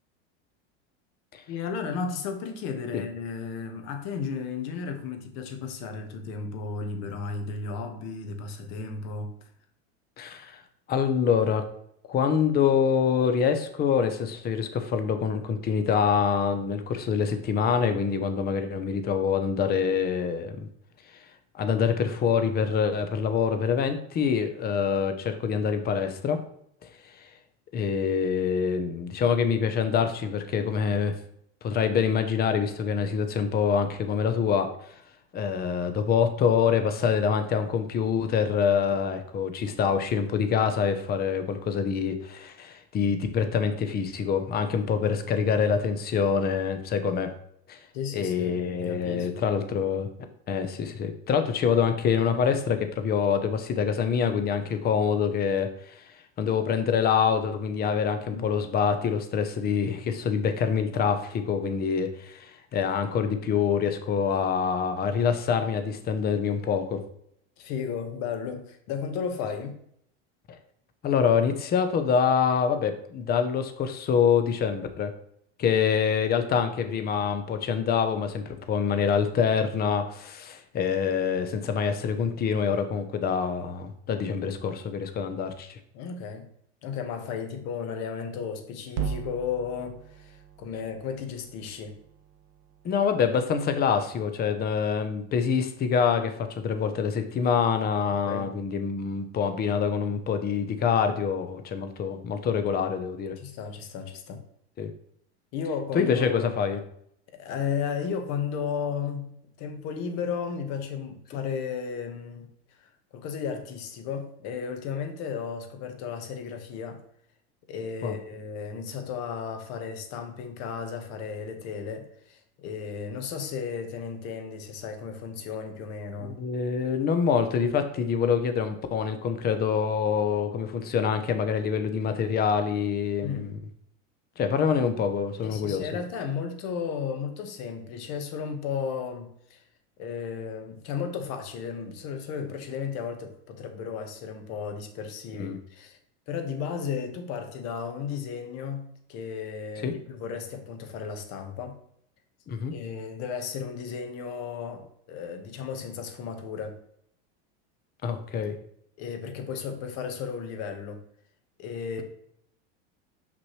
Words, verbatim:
E allora, no, ti stavo per chiedere, Sì. eh, a te in, ge- in genere come ti piace passare il tuo tempo libero? Hai degli hobby, dei passatempo? Allora, quando riesco, nel senso che riesco a farlo con continuità nel corso delle settimane, quindi quando magari non mi ritrovo ad andare, ad andare per fuori per, per lavoro, per eventi, eh, cerco di andare in palestra. E diciamo che mi piace andarci perché, come potrai ben immaginare, visto che è una situazione un po' anche come la tua, eh, dopo otto ore passate davanti a un computer, eh, ecco, ci sta a uscire un po' di casa e fare qualcosa di, di- di prettamente fisico, anche un po' per scaricare la tensione, sai com'è. Sì, sì, sì, ti E tra capisco. l'altro, eh, sì, sì, sì. Tra l'altro ci vado anche in una palestra che è proprio a due passi da casa mia, quindi è anche comodo che non devo prendere l'auto, quindi avere anche un po' lo sbatti, lo stress di, che so, di beccarmi il traffico, quindi eh, ancora di più riesco a, a rilassarmi, a distendermi un poco. Figo, bello. Da quanto lo fai? Allora, ho iniziato da, vabbè, dallo scorso dicembre, che in realtà anche prima un po' ci andavo, ma sempre un po' in maniera alterna, eh, senza mai essere continuo, e ora comunque da, da dicembre scorso che riesco ad andarci. Ok. Ok, ma fai tipo un allenamento specifico? Come, come ti gestisci? No, vabbè, abbastanza classico, cioè eh, pesistica che faccio tre volte alla settimana, Ok. quindi un po' abbinata con un po' di, di cardio, cioè molto, molto regolare, devo Ci dire. sta, ci sta, ci sta. Sì. Io Tu invece cosa quando, fai? eh, io quando ho tempo libero mi piace fare mm, qualcosa di artistico e ultimamente ho scoperto la serigrafia e Wow. eh, ho iniziato a fare stampe in casa, a fare le tele e non so se te ne intendi, se sai come funzioni più o meno. Eh, non molto, difatti ti volevo chiedere un po' nel concreto come funziona anche magari a livello di materiali, Mm. mm, cioè parlamene un poco, Sì, sono sì, sì, in curioso. realtà è molto, molto semplice, è solo un po', eh, cioè è molto facile, solo, solo i procedimenti a volte potrebbero essere un po' dispersivi, Mm. però di base tu parti da un disegno che, di cui Sì? vorresti appunto fare la stampa, Mhm. e deve essere un disegno, eh, diciamo, senza sfumature. Ah, ok. Eh, perché puoi, so- puoi fare solo un livello.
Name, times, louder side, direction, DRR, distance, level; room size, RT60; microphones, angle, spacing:
voice 1, 1.5-9.4 47.9-49.4 58.3-58.5 67.6-69.8 85.9-86.5 86.8-92.0 98.2-98.5 103.4-104.4 105.5-106.6 107.3-109.3 109.6-112.5 112.8-117.0 117.7-126.4 133.2-133.5 135.4-139.6 140.0-146.0 146.3-151.8 152.7-156.8 159.0-161.0 161.6-162.0, left 6 dB, 50° left, 6 dB, 1.3 m, -34 dB
voice 2, 10.2-10.6 10.9-11.6 12.1-20.7 21.5-26.4 27.2-27.3 27.7-31.1 31.6-34.7 35.3-47.3 47.7-47.8 48.1-50.1 50.5-56.0 56.4-67.0 71.0-75.1 75.6-85.8 92.8-103.3 104.8-104.9 105.9-106.8 118.0-118.2 126.3-133.5 134.4-135.8 145.3-145.6 149.8-149.9 152.5-152.7 158.0-158.5, left 6 dB, 25° left, 8 dB, 0.8 m, -25 dB
sound 1, 88.9-93.3, right 8 dB, 75° right, 0.9 m, -38 dB
5.9 x 5.9 x 3.2 m, 0.69 s
supercardioid pair, 130°, 34 cm